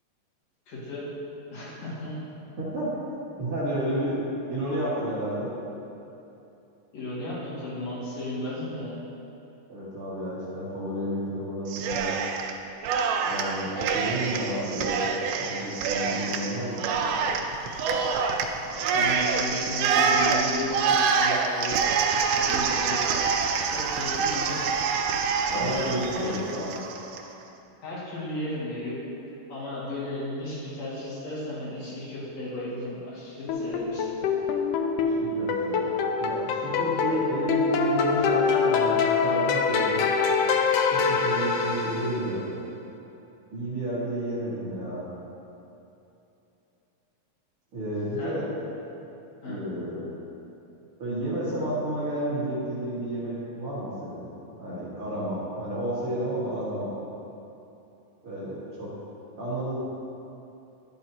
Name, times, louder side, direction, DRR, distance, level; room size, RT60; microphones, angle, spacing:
voice 1, 0.7-1.0 1.5-2.2 6.9-9.0 18.9-20.8 21.1-21.7 22.3-23.0 23.6-24.6 25.5-26.4 27.8-29.0 29.5-34.5 37.0-37.2 48.2-48.4 49.4-49.6, left 1 dB, 60° left, -9 dB, 3.2 m, -34 dB
voice 2, 2.6-2.9 3.4-4.2 4.5-5.5 9.7-12.1 13.2-15.0 15.4-16.8 25.5-26.7 35.2-35.9 36.2-40.0 40.9-42.5 43.5-45.1 47.7-48.5 49.5-50.1 51.0-54.2 54.6-56.9 58.2-58.9 59.4-59.8, right 1 dB, 50° right, -9 dB, 2.4 m, -31 dB
Cheering, 11.7-12.5 12.8-27.2, right 5 dB, 85° right, 1.4 m, -26 dB
sound 1, 33.5-42.4, left 5 dB, 85° left, 1.4 m, -25 dB
11.0 x 8.7 x 2.8 m, 2.9 s
omnidirectional pair, 3.5 m